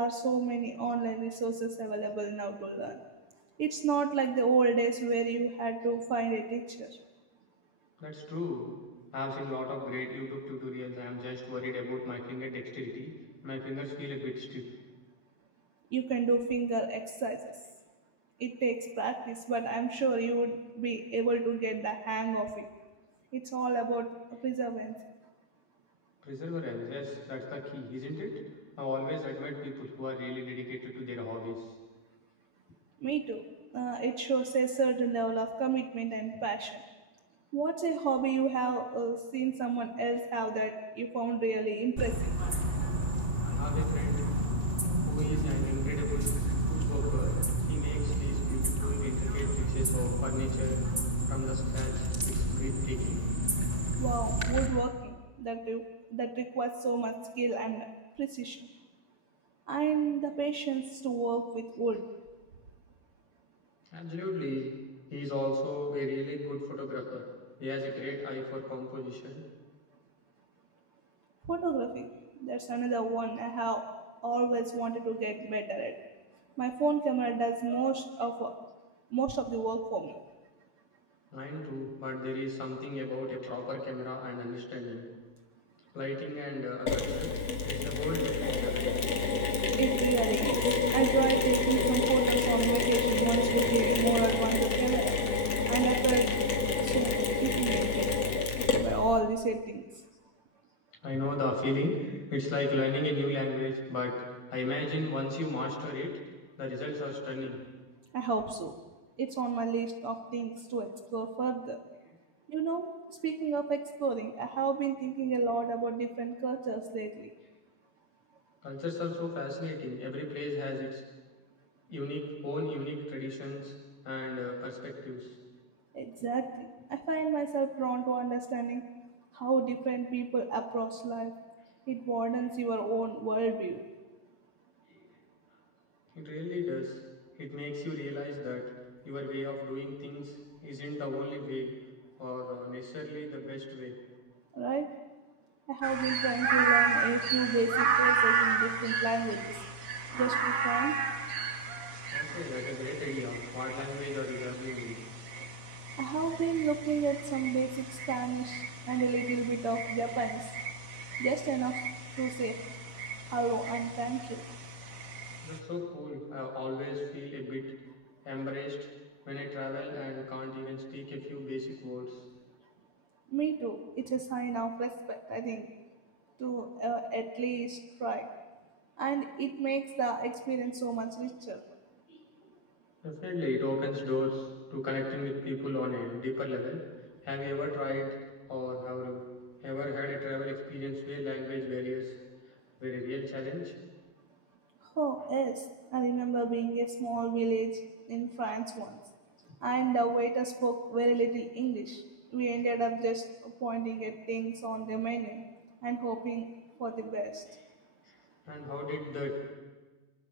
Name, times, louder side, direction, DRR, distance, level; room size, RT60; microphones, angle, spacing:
voice 1, 0.0-3.0 3.6-6.9 15.9-17.5 18.4-22.7 23.3-24.1 24.4-24.9 33.0-33.4 33.7-36.8 37.5-42.3 54.0-55.8 56.1-57.9 58.2-58.6 59.7-62.0 71.4-72.1 72.4-73.8 74.2-75.9 76.6-78.5 79.1-80.1 89.8-90.6 90.9-95.2 95.7-96.3 96.8-97.1 97.4-98.1 98.8-99.8 108.1-108.8 109.2-111.8 112.5-112.9 113.2-117.3 125.9-128.8 129.3-131.3 131.9-133.8 144.5-144.9 145.7-149.6 150.1-150.9 156.0-160.5 161.2-161.8 162.2-162.6 163.3-164.4 173.3-175.7 176.4-178.3 179.0-181.6 195.0-195.7 195.9-197.8 198.1-199.0 199.6-202.0 202.3-205.4 205.8-206.5 206.8-207.4, right 4 dB, 50° right, 5 dB, 2.0 m, -31 dB
voice 2, 8.0-8.8 9.1-13.1 13.4-14.7 26.2-28.4 28.8-31.7 43.4-44.2 45.1-46.3 46.7-47.3 47.7-50.8 51.3-53.2 61.3-61.4 63.9-64.7 65.1-67.2 67.6-69.4 81.3-85.0 85.9-87.3 87.7-88.9 96.7-97.1 101.0-104.1 104.5-106.1 106.6-107.6 118.6-121.0 121.9-123.7 124.0-125.3 132.3-132.5 134.9-135.0 136.2-137.0 137.4-138.6 139.0-141.7 142.2-144.0 152.1-155.0 165.4-167.6 168.3-168.9 169.3-172.2 182.1-182.2 183.0-186.8 187.2-188.1 188.5-189.3 189.6-192.1 192.8-193.7 195.2-195.3 206.9-207.5 208.1-208.2 208.5-209.5, left 2 dB, 75° left, 1 dB, 8.9 m, -36 dB
sound 1, 42.0-54.7, right 1 dB, 15° right, 4.9 m, -30 dB
Mechanisms, 86.9-99.2, left 4 dB, 50° left, 3.6 m, -29 dB
sound 2, 145.8-165.6, right 6 dB, 85° right, 3.8 m, -33 dB
28.0 x 26.0 x 8.0 m, 1.2 s
omnidirectional pair, 3.9 m